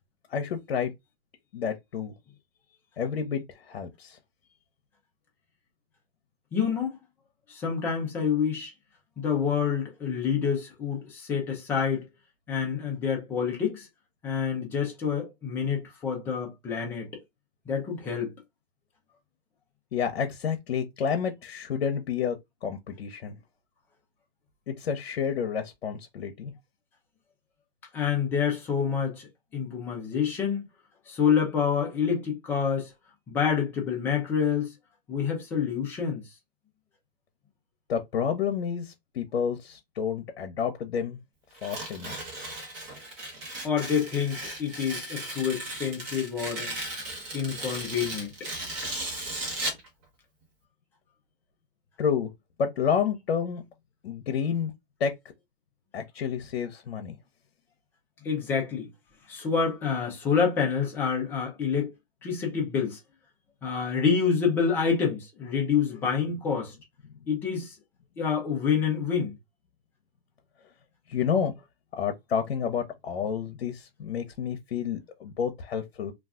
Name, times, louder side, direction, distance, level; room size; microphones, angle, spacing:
voice 1, 0.3-0.9 1.5-2.1 3.0-4.2 19.9-23.4 24.7-26.5 37.9-41.2 41.6-42.1 52.0-52.3 52.6-53.6 54.0-54.7 55.0-55.1 55.9-57.2 71.1-71.5 71.9-76.1, left 7 dB, 85° left, 0.7 m, -30 dB
voice 2, 6.5-7.0 7.5-8.7 9.2-12.1 12.5-13.9 14.2-17.1 17.7-18.3 27.9-29.3 29.5-30.6 31.1-32.9 33.3-34.7 35.1-36.2 43.6-46.7 47.3-48.5 58.2-58.9 59.3-61.9 62.2-63.0 63.6-66.7 67.3-67.7 68.2-69.3, left 6 dB, 5° left, 0.3 m, -27 dB
Tearing, 41.5-49.9, right 1 dB, 35° right, 1.2 m, -36 dB
2.4 x 2.3 x 3.5 m
hypercardioid pair, 145°, 31 cm